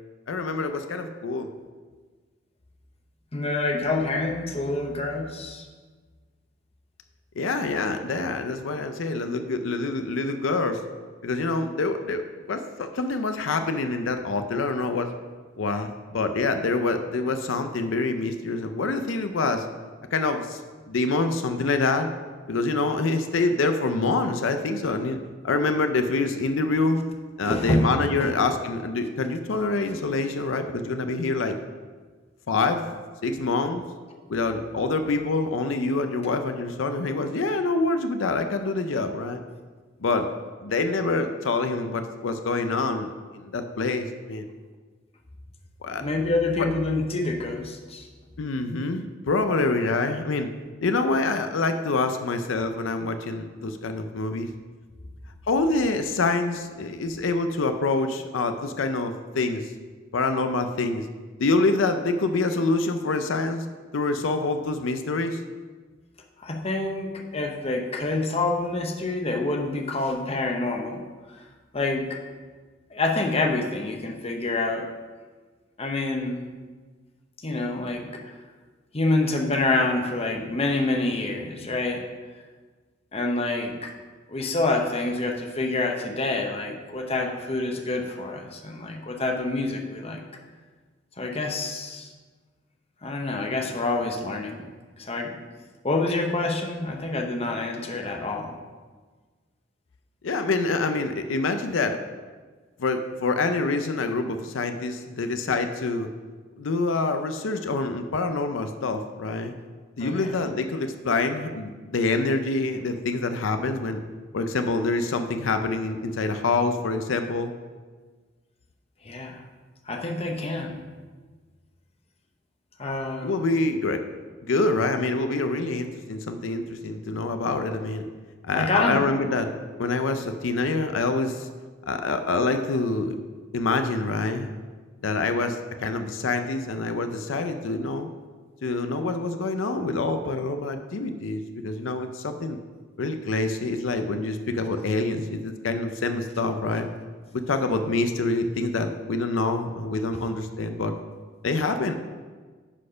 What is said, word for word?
I remember it was kind of cool. The held hands, the little girls. Yeah, yeah, that. That's why I'm saying little, little, little girls, because you know there, there was something was happening in that hotel. I don't know what what, but yeah, there was there was something very mysterious. And what do you think it was? A kind of s- demon, something like that? Because you know he stayed there for months. I think so. I mean, I remember the first interview. Uh, the manager asking, "Do- "Can you tolerate insulation, right? Because you're gonna be here like five, six months without other people, only you and your wife and your son." And he was, "Yeah, no worries with that. I can do the job, right?" But they never told him what was going on in that place. I mean, what? Maybe other people What? didn't see the ghosts. Mm-hmm. Probably right. I mean, you know why I like to ask myself when I'm watching those kind of movies? How the science is able to approach uh, those kind of things, paranormal things. Do you believe that there could be a solution for science to resolve all those mysteries? I think if they could solve a mystery, they wouldn't be called paranormal. Like, I think everything you can figure out. I mean, you know, like humans have been around for like many, many years, right? And like we still have things we have to figure out today, like what type of food is good for us and like what type of music we like. So I guess I don't know, I guess we're always learning. So I, what was your question? I think I did not answer it at all. Yeah, I mean, I mean, imagine that for for any reason, a group of scientists they decide to do uh, research on paranormal stuff, right? Do you believe that they could explain the energy, the things that happens when, for example, there is something happening in- inside a house, for example? Yeah, I think they can. It will Uh, be great, good, right? I mean, it will be really interesting, something interesting to know about it. I mean, I, like I I I remember don't. that when I was a teenager, I always I, I I like to imagine, right, that I was a kind of scientist and I was decided to you know to know what was going on with all paranormal activities because you know it's something really crazy. It's like when you speak about aliens, it's kind of same stuff, right? We talk about mystery, things that we don't know, we don't understand, but they happen.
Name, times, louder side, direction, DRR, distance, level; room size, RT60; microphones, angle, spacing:
voice 1, 0.3-1.5 7.4-10.8 11.2-12.2 12.5-15.2 15.6-19.7 20.1-20.6 20.9-22.1 22.5-25.2 25.4-27.0 27.4-31.6 32.5-32.8 33.2-33.8 34.3-39.4 40.0-40.3 40.6-44.5 45.8-46.1 46.6-46.7 48.4-50.5 50.8-54.5 55.5-59.7 60.1-61.1 61.4-63.7 63.9-65.4 100.2-102.0 102.8-106.1 106.6-109.5 110.0-114.0 114.3-117.5 123.2-124.0 124.4-128.0 128.5-129.5 129.8-131.5 131.9-133.2 133.5-134.5 135.0-138.1 138.6-142.6 143.0-146.9 147.3-151.0 151.4-151.9, left 3 dB, 85° left, 8 dB, 0.5 m, -26 dB
voice 2, 3.3-5.6 27.4-27.9 28.2-28.3 46.0-48.1 66.4-71.0 71.7-72.3 72.9-74.9 75.8-76.5 77.4-78.3 78.9-82.0 83.1-83.9 84.3-90.2 91.2-92.1 93.0-94.7 95.0-95.4 95.8-98.5 110.0-110.4 119.0-119.4 119.9-120.8 122.8-123.4 128.5-129.0, left 2 dB, 30° left, 3 dB, 0.9 m, -27 dB
10.0 x 4.3 x 5.6 m, 1.4 s
head